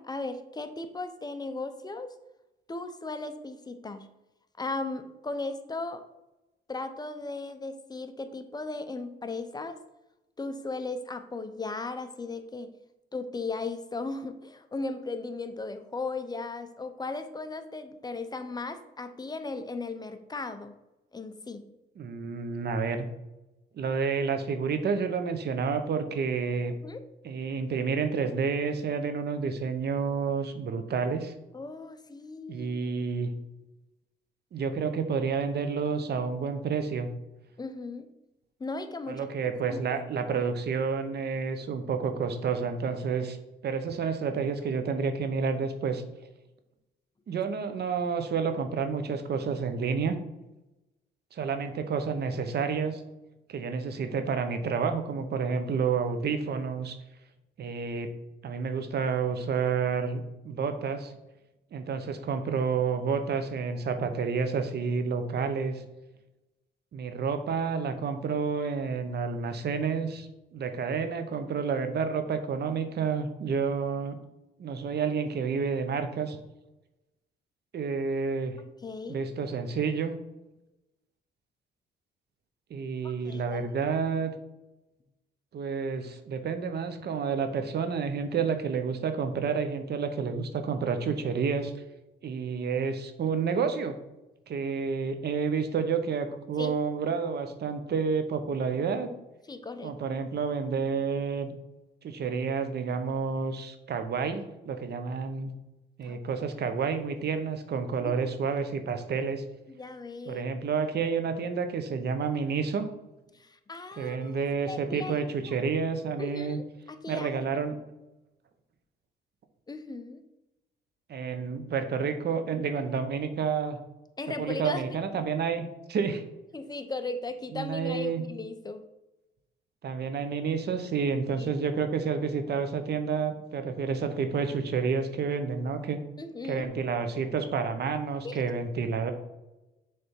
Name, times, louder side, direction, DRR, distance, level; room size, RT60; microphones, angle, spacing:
voice 1, 0.0-2.1 2.7-4.1 4.6-6.0 6.7-9.8 10.4-12.7 13.1-20.7 21.1-21.6 26.8-27.0 31.5-32.7 37.6-38.1 38.6-39.8 78.8-79.2 83.0-83.7 96.6-96.7 99.5-100.0 106.0-106.2 108.0-108.1 109.8-110.5 113.3-115.2 115.4-115.5 116.2-117.3 119.7-120.2 124.2-125.0 126.5-128.8 131.4-131.5 136.2-136.7 138.2-138.4, left 3 dB, 20° left, 8 dB, 0.6 m, -37 dB
voice 2, 22.0-23.1 23.7-26.7 27.2-31.3 32.5-33.3 34.5-37.1 39.1-43.4 43.6-46.0 47.3-50.2 51.3-53.0 53.5-57.0 57.6-58.1 58.4-61.1 61.7-65.8 66.9-74.2 74.6-76.4 77.7-78.5 79.1-80.2 82.7-84.3 85.5-91.7 92.2-93.9 94.5-99.1 99.8-101.5 102.0-105.5 106.0-109.4 110.2-112.8 114.0-116.6 117.1-117.8 121.1-123.8 124.4-126.2 127.5-128.2 129.8-136.0 136.4-139.1, right 5 dB, 55° right, 8 dB, 0.9 m, -30 dB
6.7 x 3.4 x 4.5 m, 0.97 s
cardioid pair, 90°, 20 cm